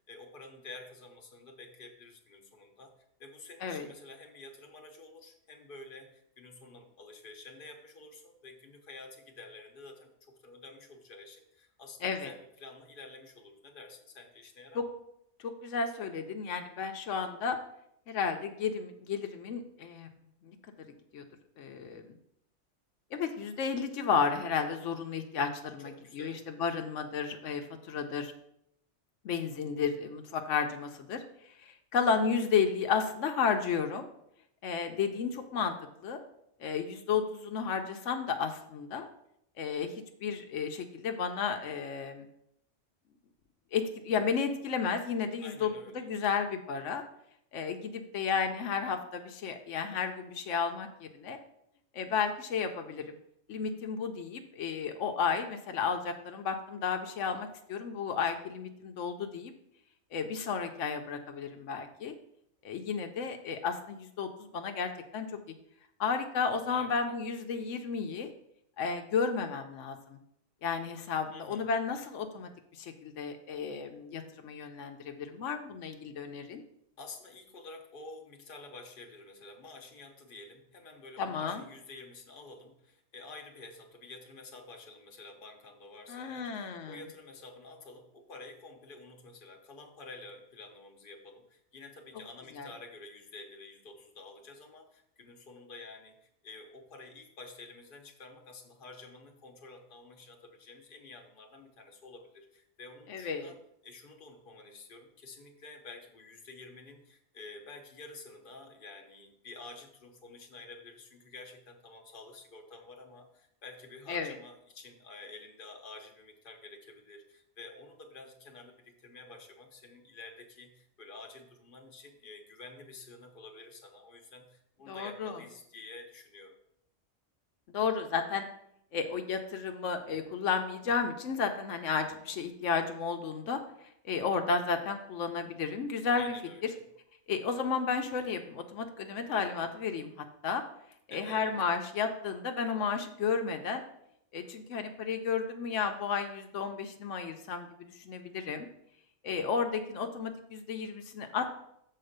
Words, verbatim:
Eee, o paranın değer kazanmasını da bekleyebiliriz günün sonunda ve bu senin için Evet. mesela hem bir yatırım aracı olur hem böyle günün sonunda alışverişlerini de yapmış olursun ve günlük hayati giderlerin de zaten çoktan ödenmiş olacağı için aslında güzel Evet. bir planla ilerlemiş oluruz. Ne dersin? Sence işine yarar mı? Çok, çok güzel söyledin. Yani, ben şu anda herhâlde gerimin gelirimin, eee, ne kadarı gidiyordur? Emm, evet, yüzde elli civarı herhâlde zorunlu ihtiyaçlarıma Çok gidiyor. güzel. İşte, barınmadır, eee, faturadır, benzindir, eee, mutfak harcamasıdır. Kalan yüzde elliyi aslında harcıyorum. Eee, dediğin çok mantıklı. Eee, yüzde otuzunu harcasam da aslında, eee, hiçbir, eee, şekilde bana, emm, etki ya, beni etkilemez. Yine de yüzde Aynen otuz da öyle. güzel bir para. Eee, gidip de, yani, her hafta bir şey, yani, her gün bir şey almak yerine, eee, belki şey yapabilirim, limitim bu deyip, eee, o ay mesela alacaklarıma baktım, daha bir şey almak istiyorum, bu ayki limitim doldu deyip, eee, bir sonraki aya bırakabilirim belki. Eee, yine de, eee, aslında yüzde otuz bana gerçekten çok iyi. Harika, o zaman ben bu Harika. yüzde yirmiyi eee, görmemem lazım, yani, Hı hesabımda. Onu hı. ben nasıl otomatik bir şekilde, emm, yatırıma yönlendirebilirim? Var mı bununla ilgili de önerin? Aslında ilk olarak o miktarla başlayabiliriz mesela. Maaşın yattı diyelim. Hemen böyle o maaşın Tamam. yüzde yirmisini alalım. Eee, ayrı bir hesapta bir yatırım hesabı açalım mesela bankanda varsa eğer. O Hıı. yatırım hesabına atalım. O parayı komple unut mesela. Kalan parayla planlamamızı yapalım. Yine tabii ki Çok ana miktara güzel. göre yüzde elli ve yüzde otuzu da alacağız ama günün sonunda, yani, eee, o parayı ilk başta elimizden çıkarmak aslında harcamanı kontrol altına almak için atabileceğimiz en iyi adımlardan bir tanesi olabilir ve onun dışında, Evet. eee, şunu da unutmamanı istiyorum. Kesinlikle belki bu yüzde yirminin eee, belki yarısını da, yani, bir acil durum fonu için ayırabiliriz. Çünkü gerçekten tamam, sağlık sigortan var ama belki bir Evet. harcama için, aaa, elinde acil bir miktar gerekebilir ve onu da birazcık kenarda biriktirmeye başlamak senin ilerideki böyle acil durumların için, eee, güvenli bir sığınak olabilir sana. O yüzden bunu da Doğru. yapmalıyız diye düşünüyorum. Doğru, zaten, eee, o yatırımı, eee, kullanmayacağım için zaten, hani, acil bir şeye ihtiyacım olduğunda, eee, oradan zaten kullanabilirim. Güzel bir Aynen fikir. öyle. Eee, o zaman ben şöyle yapayım, otomatik ödeme talimatı vereyim hatta. Eee, her Evet. maaş yattığında ben o maaşı görmeden, eee, çünkü, hani, parayı gördüm mü, "Ya, bu ay yüzde on beşini mi ayırsam?" gibi düşünebilirim. Eee, oradakinin otomatik yüzde yirmisini at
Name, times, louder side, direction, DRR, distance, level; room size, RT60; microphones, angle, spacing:
voice 1, 0.0-2.9 3.2-14.9 25.8-26.5 45.4-46.1 66.7-66.9 71.3-71.8 77.0-126.5 136.1-136.8 141.1-141.5, left 3 dB, 50° left, 3 dB, 1.1 m, -50 dB
voice 2, 12.0-12.3 14.7-14.8 15.4-17.6 18.1-20.1 20.4-20.6 21.1-21.2 21.6-22.1 23.1-28.3 29.2-34.1 34.6-35.7 36.0-36.2 36.6-39.1 39.6-39.9 40.2-42.3 43.7-47.0 47.5-51.4 51.9-53.1 53.5-59.5 60.1-62.2 62.6-65.4 66.0-68.3 68.8-70.2 70.6-76.6 81.2-81.6 86.1-87.0 92.5-92.7 103.1-103.5 114.1-114.3 124.9-125.4 127.7-128.5 128.9-133.6 134.0-136.4 137.3-140.6 141.1-143.8 144.3-148.7 149.2-151.5, left 6 dB, 85° left, 5 dB, 1.0 m, -33 dB
6.7 x 4.1 x 6.6 m, 0.76 s
omnidirectional pair, 1.2 m